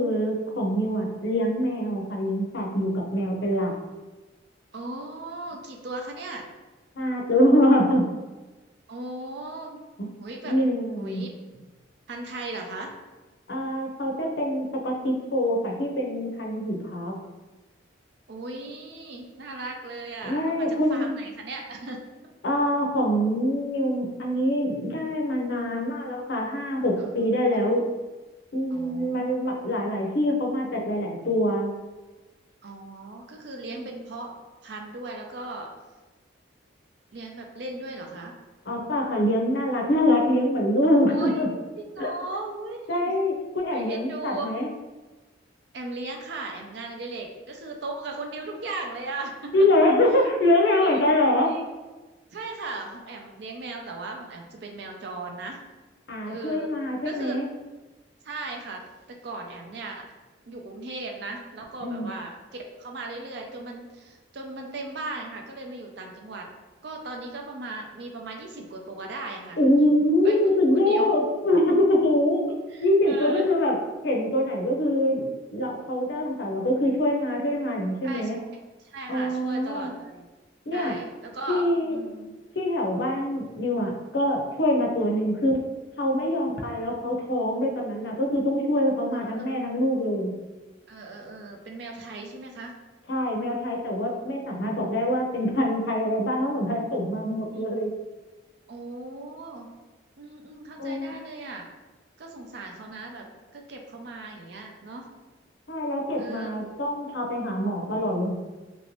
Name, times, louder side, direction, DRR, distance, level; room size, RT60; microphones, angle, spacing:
voice 1, 0.0-3.7 7.0-8.0 10.0-10.1 10.4-11.2 13.5-17.1 20.2-21.1 22.4-27.8 28.5-31.7 33.7-33.8 38.7-41.5 42.0-42.1 42.9-44.7 49.5-51.5 56.1-57.5 61.8-62.1 69.6-72.4 72.8-73.8 74.0-78.4 79.1-79.9 80.7-80.9 81.5-82.0 82.6-85.6 86.0-90.3 93.1-97.9 100.8-101.2 105.7-108.4, left 1 dB, 60° left, 1 dB, 0.6 m, -24 dB
voice 2, 4.7-6.4 8.9-9.8 10.2-10.6 11.0-11.6 12.1-12.9 18.3-22.0 27.0-27.6 28.7-29.3 32.6-34.3 34.6-35.7 37.1-38.4 41.1-43.1 43.7-44.5 45.7-49.5 50.8-51.0 51.4-51.6 52.3-55.6 56.2-56.7 57.0-57.4 58.2-60.0 60.5-62.4 62.8-66.5 66.8-70.4 70.7-71.1 72.7-73.5 78.0-78.6 78.8-80.2 80.7-82.3 89.1-89.6 90.9-92.7 97.5-97.7 98.7-99.7 100.2-101.6 102.2-103.2 103.5-105.1 106.1-106.7, right 2 dB, 60° right, 2 dB, 0.5 m, -37 dB
3.0 x 2.7 x 3.0 m, 1.2 s
head